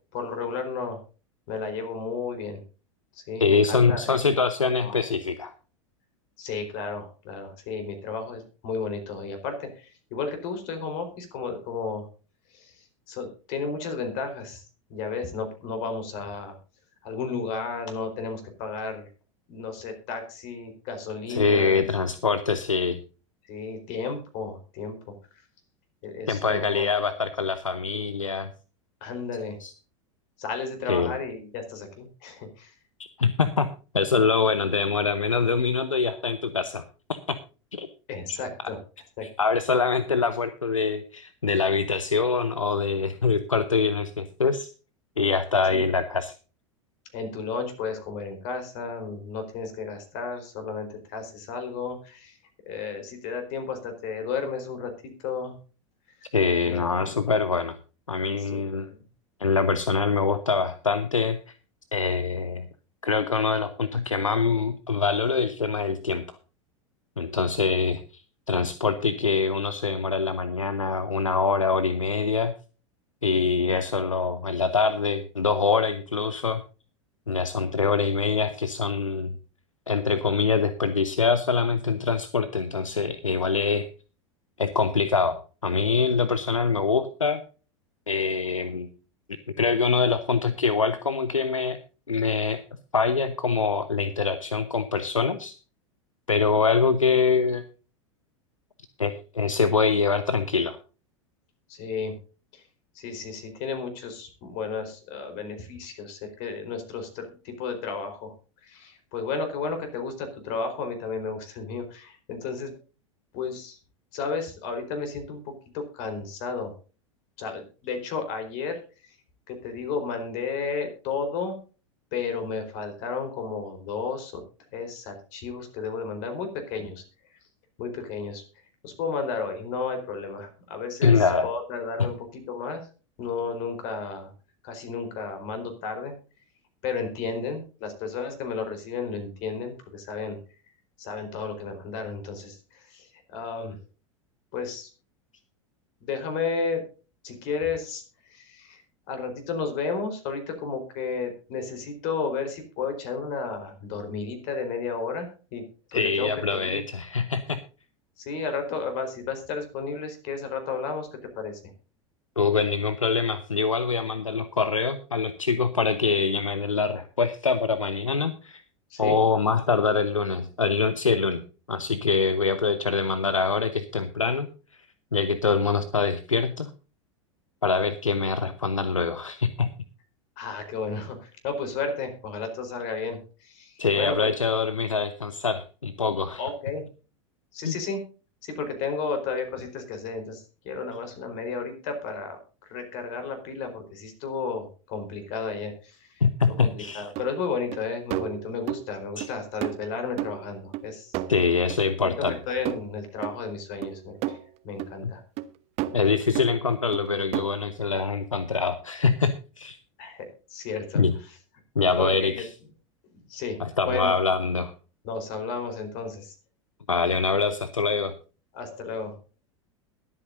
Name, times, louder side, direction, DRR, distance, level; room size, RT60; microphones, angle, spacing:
voice 1, 0.1-1.0 1.5-2.6 3.1-4.2 4.8-5.0 6.4-12.1 12.5-14.6 14.9-16.6 17.0-19.1 19.5-21.9 23.5-25.1 26.0-26.9 29.0-29.6 30.4-32.7 38.1-38.8 39.2-39.3 45.7-45.9 47.1-52.4 52.7-54.9 55.2-55.6 56.6-57.2 58.9-59.0 101.7-102.2 102.5-102.6 102.9-108.3 108.6-112.7 113.3-113.8 114.1-115.4 115.7-116.7 117.4-118.8 119.5-121.5 122.1-124.4 124.7-127.0 127.8-128.4 128.8-132.8 133.2-134.3 134.6-136.1 136.8-140.4 141.0-143.8 144.5-144.9 146.0-146.8 147.2-148.0 148.3-148.8 149.1-155.6 155.9-156.9 158.2-161.1 161.3-161.6 168.9-169.2 180.4-184.3 186.4-186.8 187.5-188.0 188.4-196.1 196.6-201.2 202.0-204.4 204.6-205.2 210.0-211.4 212.0-212.4 213.1-213.6 213.8-214.1 215.0-216.3 218.5-219.1, left 5 dB, 50° left, 7 dB, 4.3 m, -33 dB
voice 2, 3.4-5.5 21.3-23.0 26.3-28.5 29.6-29.7 30.9-31.1 33.2-36.8 37.1-37.4 37.7-37.9 38.3-38.4 39.2-44.7 45.2-46.3 56.3-57.8 58.1-58.9 59.4-61.4 61.9-62.7 63.0-66.2 67.2-68.2 68.5-72.5 73.2-76.6 77.3-79.3 79.9-83.9 84.6-87.4 88.1-88.9 89.6-91.8 92.1-92.6 92.9-95.5 96.3-97.6 99.0-100.8 131.0-131.5 132.0-132.1 155.9-157.6 162.4-168.6 169.0-171.4 171.7-174.5 175.1-176.7 177.6-179.7 183.8-186.4 187.6-187.7 196.2-197.1 199.2-199.3 201.3-202.4 205.0-205.1 205.9-209.8 210.9-211.1 211.8-212.3 213.6-214.7 216.9-218.1, left 5 dB, 85° left, 13 dB, 0.8 m, -24 dB
sound 1, 197.2-197.3 197.7-197.8 198.1-198.9 199.2-199.3 199.6-200.8 201.1-201.8 202.3-202.4 202.6-202.9 203.2-203.4 203.8-204.4 204.8-204.9 205.4-205.5 205.8-206.1 206.3-206.5 206.9-207.0 207.3-207.7, right 14 dB, 40° right, 1.0 m, -32 dB
22.0 x 8.7 x 2.6 m, 0.35 s
figure-of-eight pair, 85°, 16 cm